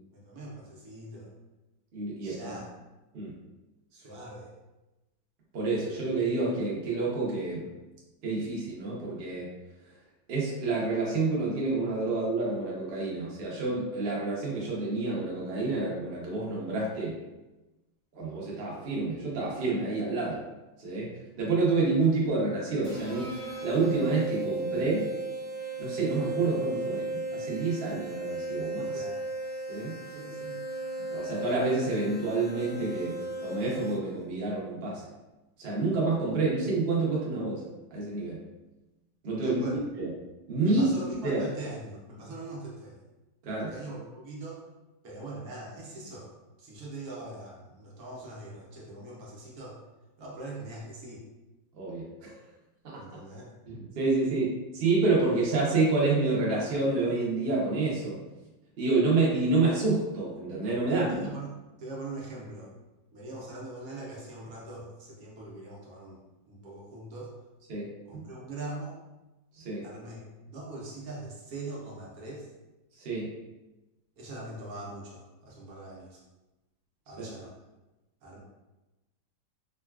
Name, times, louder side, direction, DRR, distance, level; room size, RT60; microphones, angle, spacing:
voice 1, 0.1-1.3 2.2-2.7 3.9-4.5 28.9-29.2 30.1-30.6 39.4-39.8 40.6-43.0 43.6-44.6 45.0-46.3 46.6-49.8 50.2-51.2 53.0-53.5 60.9-61.5 61.8-62.7 63.1-66.2 66.5-67.3 68.1-69.0 69.8-70.2 70.5-72.5 74.2-76.2 77.1-77.5 78.2-78.4, right 2 dB, 65° right, -4 dB, 0.9 m, -42 dB
voice 2, 1.9-2.6 3.1-3.3 5.5-7.7 8.2-9.5 10.3-17.2 18.1-20.4 20.8-21.1 21.4-25.1 25.8-29.0 29.7-29.9 31.1-33.1 33.4-35.0 35.6-37.6 37.9-38.4 39.2-39.6 40.0-40.1 40.5-40.8 41.2-41.4 43.4-43.7 51.8-52.3 52.8-53.0 53.7-58.2 58.8-61.1 67.7-67.9 68.1-68.2 69.6-69.8 73.0-73.3 77.2-77.3, right 3 dB, 85° right, -5 dB, 0.5 m, -28 dB
sound 1, 22.8-34.2, right 2 dB, 75° left, 1.7 m, -35 dB
3.8 x 2.3 x 2.3 m, 1.1 s
omnidirectional pair, 2.1 m